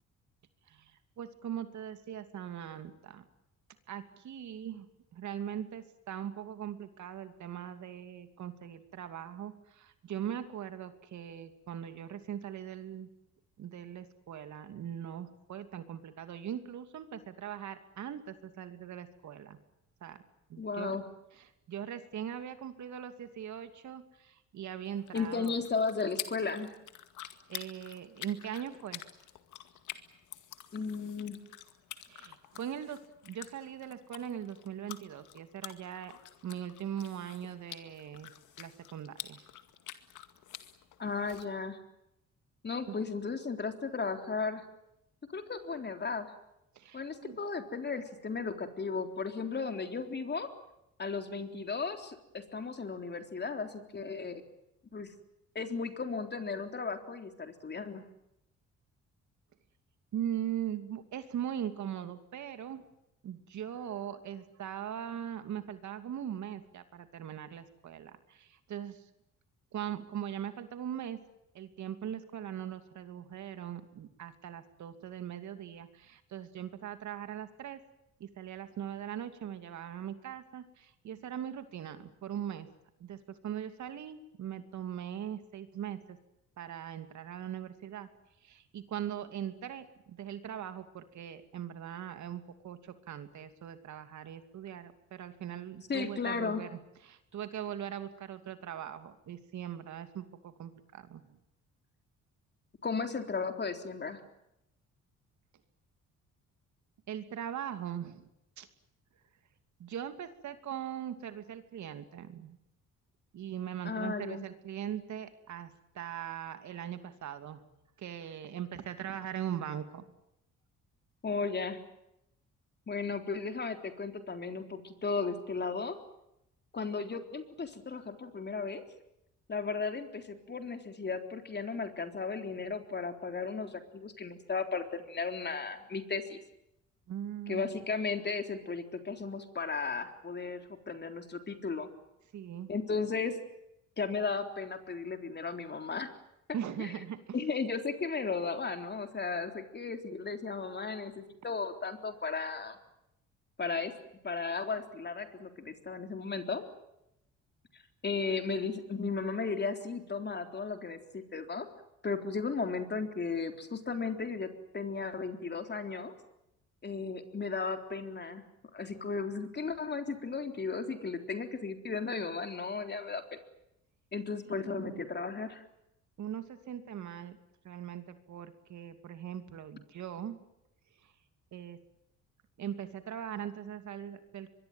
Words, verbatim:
Pues como te decía Samantha, aquí realmente está un poco complicado el tema de conseguir trabajo. Yo me acuerdo que cuando yo recién salí del- de la escuela no fue tan complicado. Yo incluso empecé a trabajar antes de salir de la escuela. O sea, yo, Wow. yo recién había cumplido los dieciocho y había ¿En qué año entrado. estabas de la escuela? Eh, ¿en qué año fue? Mm, Fue en el dos, yo salí de la escuela en el dos mil veintidós y ese era ya mi último año de la secundaria. ah, ya. No, pues entonces entraste a trabajar. Yo creo que a buena edad. Bueno, es que todo depende del sistema educativo. Por ejemplo, donde yo vivo, a los veintidós estamos en la universidad, así que pues es muy común tener un trabajo y estar estudiando. Mm, es muy incómodo, pero yo estaba, me faltaba como un mes ya para terminar la escuela. Entonces, cuan- como ya me faltaba un mes, el tiempo en la escuela nos los redujeron hasta las doce del mediodía. Entonces, yo empezaba a trabajar a las tres y salía a las nueve de la noche, me llevaban a mi casa y esa era mi rutina por un mes. Después, cuando yo salí, me tomé seis meses para entrar a la universidad. Y cuando entré, dejé el trabajo porque en verdad es un poco chocante eso de trabajar y estudiar, pero al final Sí, tuve que volver, claro. tuve que volver a buscar otro trabajo. Y sí, en verdad es un poco complicado. ¿Cómo es el trabajo de siembra? El trabajo, yo empecé con servicio al cliente y me mantuve en Ah, ya. servicio al cliente hasta el año pasado, que empecé a trabajar en un banco. Oh, ya. Bueno, pues déjame te cuento también un poquito de este lado. Cuando yo empecé a trabajar por primera vez, la verdad empecé por necesidad porque ya no me alcanzaba el dinero para pagar unos reactivos que necesitaba para terminar una, mi tesis, que Mm, básicamente es el proyecto que hacemos para poder obtener nuestro título. sí. Entonces, ya me daba pena pedirle dinero a mi mamá. Y yo sé que me lo daba, ¿no? O sea, sé que si yo le decía, mamá, necesito tanto para para, es, para agua destilada, que es lo que necesitaba en ese momento, eh, me dice, mi mamá me diría, sí, toma todo lo que necesites, ¿no? Pero pues llega un momento en que, pues justamente yo ya tenía veintidós años, eh, me daba pena, así como, pues, es que no manches, tengo veintidós y que le tenga que seguir pidiendo a mi mamá, no, ya me da pena. Entonces por eso me metí a trabajar. Uno se siente mal realmente porque, por ejemplo, yo eh, empecé a trabajar antes de salir del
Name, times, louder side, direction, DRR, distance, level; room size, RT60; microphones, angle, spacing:
voice 1, 0.7-3.2 3.9-13.1 13.6-19.6 20.0-20.2 20.5-21.0 21.4-25.5 27.5-29.0 32.1-38.3 38.6-39.4 42.9-43.0 46.7-47.4 60.1-62.9 63.2-69.0 69.7-71.2 71.5-77.8 78.2-82.7 83.0-83.2 83.4-86.2 86.6-88.1 88.4-101.2 107.1-108.3 108.6-108.7 109.8-112.6 113.3-117.6 118.0-120.1 137.1-137.7 142.3-142.7 146.5-147.2 174.4-175.0 176.2-177.4 177.6-180.4 181.5-181.8 182.6-184.5, right 10 dB, 70° right, 9 dB, 2.7 m, -40 dB
voice 2, 20.6-21.0 25.1-26.7 30.7-31.4 41.0-41.8 42.6-44.6 45.3-46.3 46.9-50.5 51.0-54.4 54.9-55.1 55.6-58.1 95.9-96.6 102.8-104.2 113.8-114.5 121.2-121.8 122.9-126.0 126.7-128.8 129.5-136.4 137.5-141.9 142.7-143.4 144.0-146.1 146.8-146.9 147.3-152.8 153.6-153.9 154.2-156.6 157.7-161.7 162.0-166.1 166.8-168.4 168.7-173.4 174.1-175.6, left 4 dB, 35° left, 7 dB, 3.8 m, -35 dB
sound 1, 24.8-41.4, left 12 dB, 90° left, 2.1 m, -48 dB
24.5 x 23.0 x 9.1 m, 0.82 s
cardioid pair, 90°, 30 cm